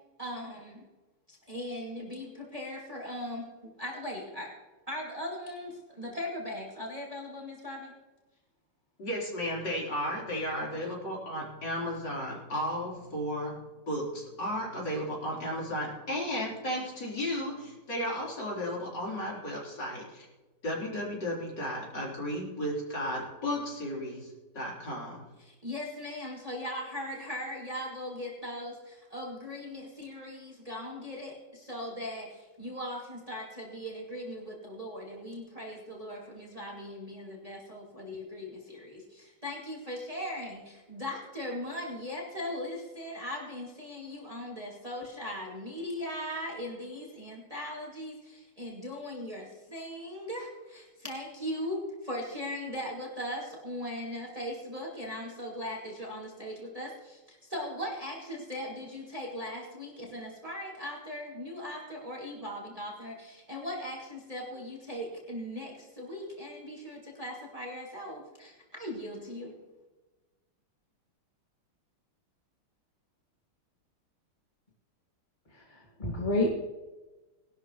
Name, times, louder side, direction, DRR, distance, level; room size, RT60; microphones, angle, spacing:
voice 1, 0.2-0.9 1.3-4.5 4.9-7.9 25.4-69.5, left 1 dB, 15° right, -3 dB, 2.4 m, -39 dB
voice 2, 9.0-13.6 13.9-20.3 20.6-25.2, equal, 50° left, -4 dB, 4.7 m, -34 dB
voice 3, 75.5-76.5, left 1 dB, 25° left, -3 dB, 1.8 m, -29 dB
19.5 x 12.5 x 3.1 m, 1.1 s
omnidirectional pair, 2.4 m